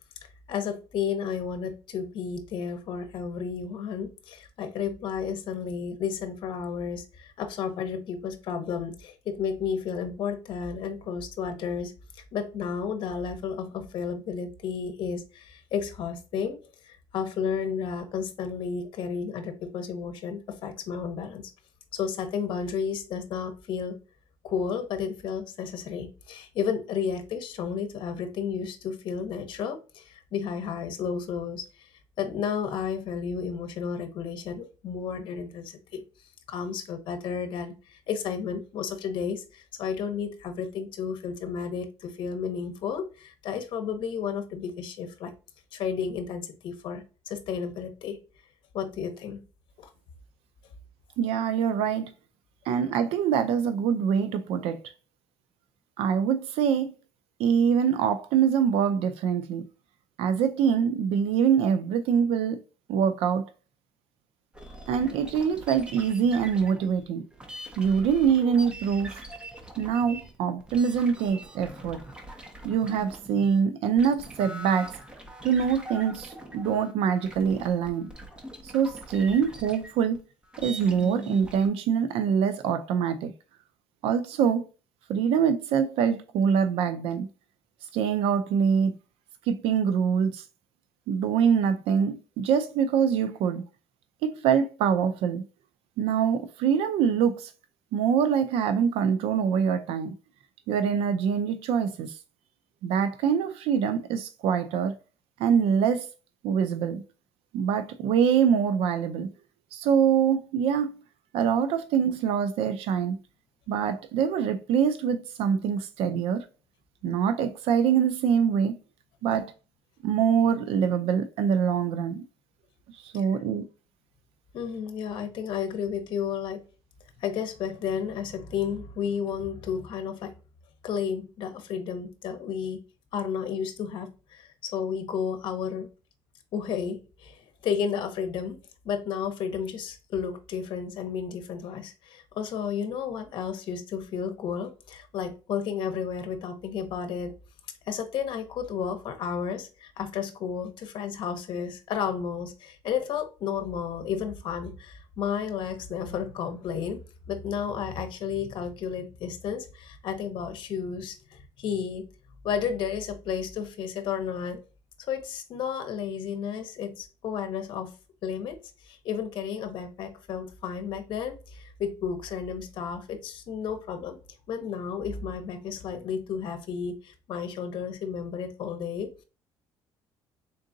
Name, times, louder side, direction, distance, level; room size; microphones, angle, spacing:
voice 1, 0.5-11.9 12.3-16.6 16.8-21.5 21.9-24.0 24.4-31.7 32.2-36.0 36.5-45.3 45.7-48.2 48.7-49.4 49.8-49.9 123.1-123.3 124.5-126.6 127.2-130.3 130.8-132.8 133.1-135.9 136.5-138.6 138.8-147.3 147.9-157.0 157.3-162.1 162.4-164.6 165.1-167.9 168.2-168.6 168.9-174.2 174.5-179.1, left 7 dB, 55° left, 0.8 m, -32 dB
voice 2, 51.2-52.1 52.7-54.8 56.0-56.9 57.4-59.6 60.2-62.6 62.9-63.5 64.9-67.2 67.8-69.2 69.8-72.0 72.6-75.0 75.4-78.1 78.6-80.2 80.6-83.3 84.0-84.7 85.1-87.3 87.9-89.0 89.5-90.4 91.1-93.6 94.2-95.5 96.0-97.5 97.9-100.1 100.7-102.1 102.8-105.0 105.4-106.1 106.4-107.0 107.5-109.3 109.7-111.0 111.3-113.2 113.7-116.5 117.0-118.8 119.2-119.5 120.0-122.2 123.0-123.6, right 7 dB, 75° right, 0.4 m, -24 dB
sound 1, 64.5-73.6 73.9-81.7, right 1 dB, 10° right, 0.7 m, -43 dB
3.9 x 3.7 x 2.6 m
cardioid pair, 155°, 10 cm